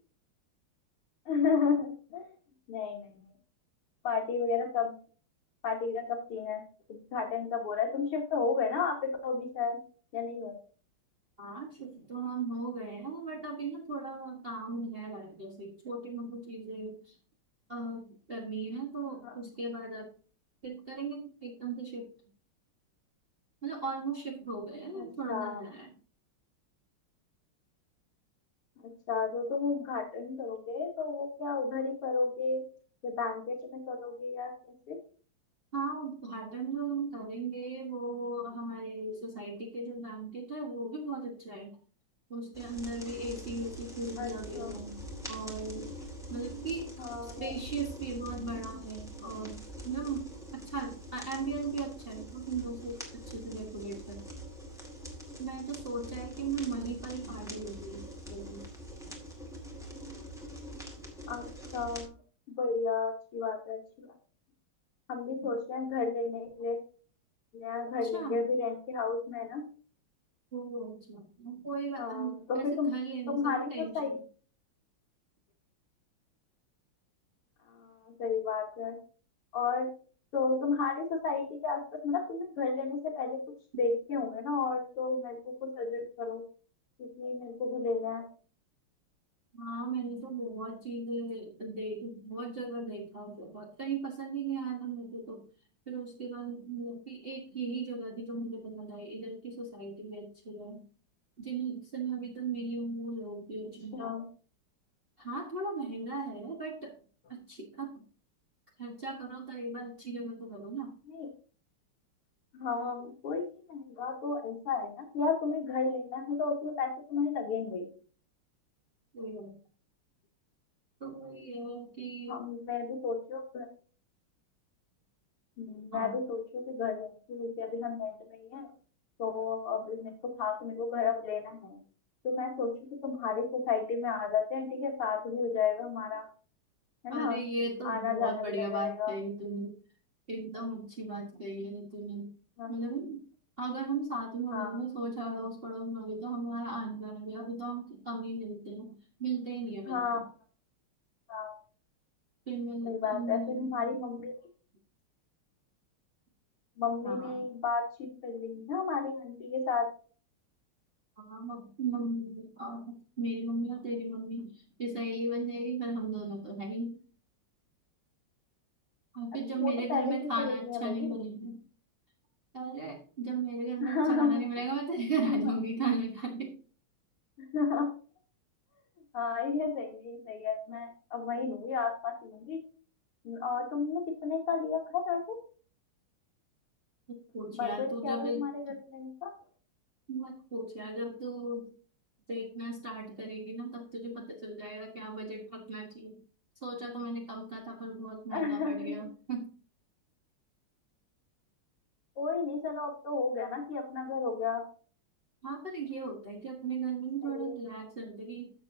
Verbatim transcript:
नहीं नहीं, पार्टी वगैरह कब, पार्टी वगैरह कब सीन है? उद्घाटन कब हो रहा है? तुम शिफ्ट हो गए ना वहाँ पे तो अभी शायद, या नहीं हो? हाँ शिफ्ट तो हम हो गए हैं, बट अभी ना थोड़ा काम है, लाइक जैसे छोटी मोटी चीजें अ, करनी है, तो हाँ। उसके बाद अब फिर करेंगे एकदम से शिफ्ट। मतलब ऑलमोस्ट शिफ्ट हो गए हैं, थोड़ा अच्छा सा है। अच्छा, जो तुम उद्घाटन करोगे तो वो क्या उधर ही करोगे या बैंकेट में करोगे या कैसे? हाँ उद्घाटन जो हम करेंगे वो हमारे सोसाइटी के जो बैंकेट है वो भी बहुत अच्छा है। उसके अंदर भी एसी वेसी खूब लगे अच्छा। हो, और मतलब कि हाँ। स्पेशियस भी बहुत बड़ा है, और मतलब अच्छा एम्बियंस भी अच्छा है, तो हम लोग से अच्छे से डेकोरेट कर। मैं तो सोचा है कि मैं वहीं पर ही पार्टी दूंगी तो। अच्छा, बढ़िया, अच्छी बात है, अच्छी बात। हम भी सोच रहे हैं घर लेने के लिए, नया घर अच्छा। लेंगे, अभी रेंट के हाउस में है ना। वो अच्छा, वो कोई बात हम हाँ, तो फिर वैसे तुम घर लेने से कोई तुम्हारी तो टेंशन सही। नहीं। हाँ, सही बात है। और तो तुम्हारी सोसाइटी के आसपास, मतलब तुम्हें घर लेने से पहले कुछ देखते होंगे ना, और तो मेरे को कुछ सजेस्ट करो क्योंकि मेरे को भी लेना है। हाँ मैंने तो बहुत चीजें देख, बहुत जगह देखा, बहुत कहीं पसंद ही नहीं आया था मुझे तो। फिर उसके बाद मतलब कि एक यही जगह थी जो मुझे पसंद आई, इधर की सोसाइटी में अच्छी है, जिनसे मैं अभी तक मिली हूँ वो लोग भी अच्छे अच्छा। हैं। हाँ थोड़ा महंगा है बट अच्छी, अब खर्चा करो तो एक बार अच्छी जगह तो करो ना। नहीं, हाँ कोई नहीं, महंगा तो ऐसा है ना कि यार तुम्हें घर लेना है तो उसमें पैसे तुम्हें लगेंगे ही। कोई बात, तो वही है कि हम मैं भी सोच रही हूँ घर- हम्म, मैं भी हाँ। सोच रही हूँ कि घर अच्छी, क्योंकि अभी हम रेंट में ही हैं। तो अभी मेरे को था कि मेरे को घर अब लेना है, तो मैं सोच रही हूँ कि तुम्हारी सोसाइटी में आ जाते हैं, ठीक है, साथ भी हो जाएगा हमारा, है ना, अरे ये तो आना बहुत जाना भी बढ़िया हो बात जाएगा। कही तूने, एकदम अच्छी बात कही है तूने। हाँ। मतलब अगर हम साथ में होते ना, हाँ। सोच अड़ोस पड़ोस में होते तो हमारा आना जाना भी, अभी तो हम कम ही मिलते हैं, मिलते ही नहीं है हाँ। बिल्कुल। हाँ, फिर सही मैं बात है। फिर हमारी हम मम्मी मम्मी ने हाँ बातचीत कर ली ना हमारी आंटी के साथ। हाँ मम- मम- आ, मेरी मम्मी और तेरी मम्मी ये सही बन जाएगी, पर हम दोनों तो है ही। और फिर जब वो तो मेरे घर पहले में से खाना सहेलियां अच्छा नहीं बनी। बनेगा, पहले जब मेरे घर में अच्छा खाना नहीं मिलेगा मैं तेरे घर आ जाऊंगी खाने खाने। हाँ, ये सही है, ये सही है। मैं अब वही लूंगी, आसपास ही लूंगी। और तुमने कितने का लिया था वैसे? मत पूछ यार बजट तू क्या जब, था तुम्हारे घर लेने का? मत पूछ यार, जब तू देखना स्टार्ट करेगी ना तब तुझे पता चल जाएगा क्या बजट रखना चाहिए। सोचा तो मैंने कम का था पर बहुत महंगा पड़ गया। कोई नहीं, चलो अब तो हो गया ना कि अपना घर हो गया। हाँ पर ये होता है कि अपने घर में भी थोड़ा सही है। रिलैक्स रहते हैं,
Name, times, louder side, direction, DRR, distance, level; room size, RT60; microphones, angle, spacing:
voice 1, 1.3-2.3 2.7-3.2 4.0-4.9 5.6-6.6 6.9-9.8 10.1-10.6 19.2-19.3 24.9-25.6 28.8-32.6 33.0-35.0 44.2-44.8 47.0-47.5 61.3-61.5 61.7-62.1 62.5-64.1 65.1-66.8 67.5-69.7 72.0-72.9 73.3-74.1 77.7-79.0 79.5-79.9 80.3-83.4 83.8-86.4 87.0-88.3 103.9-104.3 111.1-111.3 112.5-117.9 122.3-123.7 125.6-128.7 129.2-130.1 130.4-131.8 132.2-132.7 133.0-136.3 137.0-137.4 137.8-139.1 142.6-142.7 144.5-144.8 149.9-150.2 151.3-151.6 152.8-154.3 156.8-159.9 169.6-171.2 173.8-174.4 175.2-175.5 177.4-177.9 179.1-182.6 183.2-185.4 187.5-189.3 198.3-198.9 202.2-204.6 207.2-207.5, left 5 dB, 90° left, -2 dB, 2.4 m, -33 dB
voice 2, 11.4-17.1 17.7-20.1 20.6-22.1 23.6-25.9 35.7-41.8 42.3-45.9 46.3-46.9 47.2-54.3 55.4-58.6 65.4-65.5 68.0-68.4 70.5-74.2 89.5-95.4 95.9-100.9 101.4-104.2 105.2-106.9 107.3-107.9 108.8-110.9 119.1-119.6 121.0-122.4 125.9-126.2 137.1-139.8 140.3-142.3 142.7-143.2 143.6-150.2 152.5-153.9 157.0-157.4 161.2-167.0 169.1-171.6 172.5-176.6 187.1-188.7 190.1-191.7 192.3-196.2 196.6-199.5 205.4-208.5, right 3 dB, 30° right, -1 dB, 1.4 m, -37 dB
sound 1, 42.5-62.1, equal, ahead, 1.8 m, -44 dB
13.0 x 7.4 x 2.7 m, 0.40 s
omnidirectional pair, 2.4 m